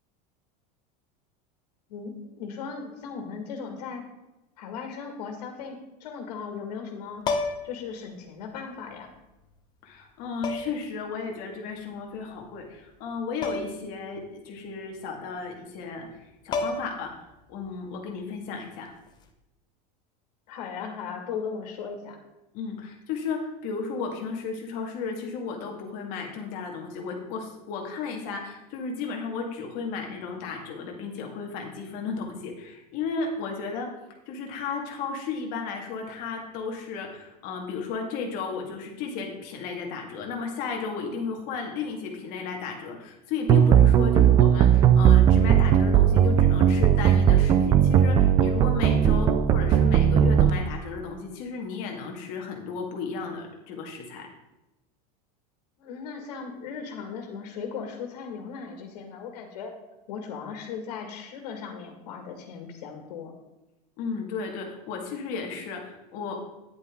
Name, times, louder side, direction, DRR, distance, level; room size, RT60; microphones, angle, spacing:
voice 1, 1.9-4.0 4.6-7.3 7.6-9.1 20.5-22.2 55.8-59.7 60.1-63.3, left 6 dB, 90° left, 4 dB, 2.1 m, -37 dB
sound 1, 7.2-7.8 9.1-9.2 10.4-10.9 13.4-13.8 14.2-14.3 16.1-16.2 16.5-17.1 19.1-19.3, left 3 dB, 20° left, 0.8 m, -30 dB
voice 2, 9.8-18.9 22.5-33.9 34.3-54.3 64.0-66.4, left 5 dB, 45° left, 1 dB, 2.1 m, -34 dB
sound 2, 43.5-50.5, right 9 dB, 20° right, 0.3 m, -18 dB
10.5 x 8.4 x 3.8 m, 0.98 s
supercardioid pair, 175°, 20 cm